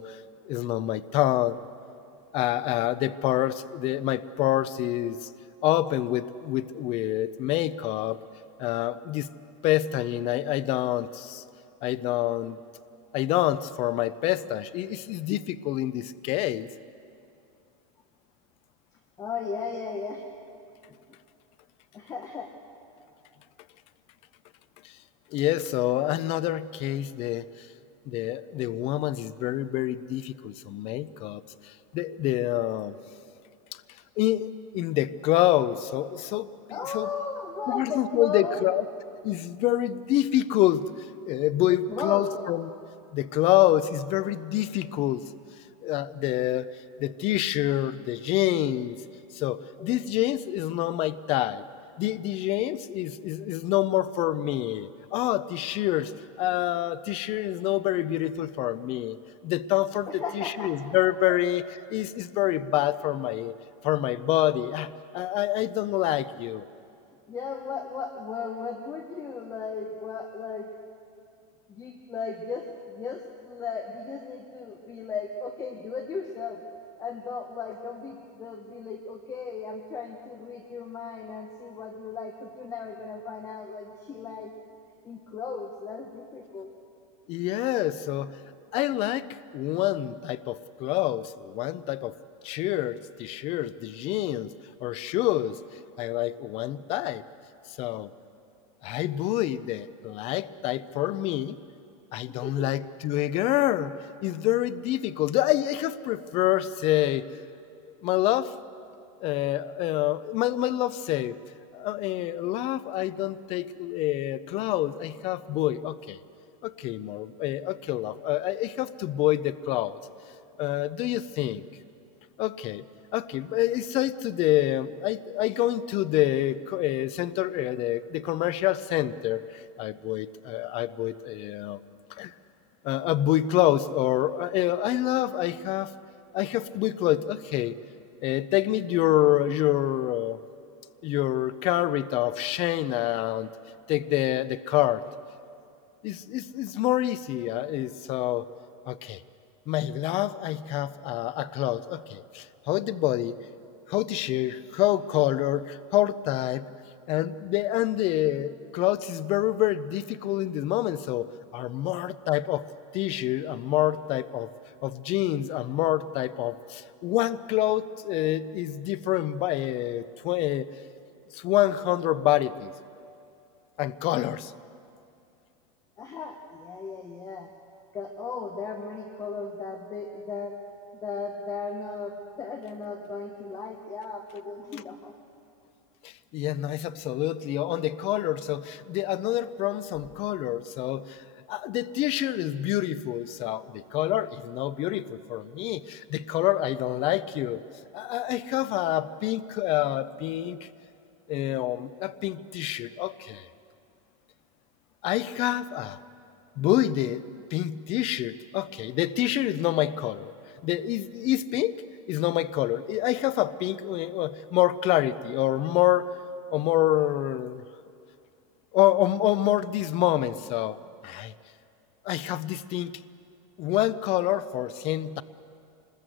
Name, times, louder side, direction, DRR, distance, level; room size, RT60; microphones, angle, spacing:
voice 1, 0.0-1.6 2.3-5.3 5.6-8.2 8.6-9.3 9.6-11.4 11.8-12.6 13.1-16.7 25.3-27.7 28.1-32.9 34.2-37.1 37.7-38.8 39.2-42.7 43.1-45.2 45.8-46.7 47.0-49.0 49.3-51.6 52.0-56.1 56.4-61.6 61.9-63.5 63.8-66.7 87.3-88.4 88.7-89.3 89.5-92.2 92.4-94.5 94.8-95.6 96.0-97.2 97.8-98.1 98.8-101.6 102.1-107.3 108.0-108.5 109.2-111.4 111.7-116.2 116.6-120.0 120.6-121.6 122.4-122.8 123.1-131.8 132.1-132.3 132.8-135.9 136.3-137.8 138.2-140.4 141.0-143.5 143.9-145.0 146.0-148.5 148.9-149.2 149.7-153.3 153.9-156.7 157.1-161.3 161.5-162.6 162.9-164.5 164.8-170.7 171.3-172.7 173.8-174.5 186.0-197.6 197.9-200.7 201.3-203.5 205.0-206.0 206.6-207.2 207.5-210.3 210.6-211.8 212.1-216.1 216.5-217.6 218.7-220.8 221.0-221.3 222.0-222.9 223.6-225.2, left 14 dB, 35° left, 16 dB, 0.5 m, -27 dB
voice 2, 19.2-20.2 21.9-22.5 36.7-38.7 41.7-42.4 49.8-50.0 60.1-60.7 61.0-61.4 67.3-70.7 71.7-76.6 77.0-84.5 85.0-86.7 102.3-102.7 176.0-177.5 177.9-180.5 181.0-185.1, left 5 dB, 20° left, 5 dB, 1.1 m, -36 dB
25.5 x 20.5 x 7.9 m, 2.5 s
supercardioid pair, 160°, 17 cm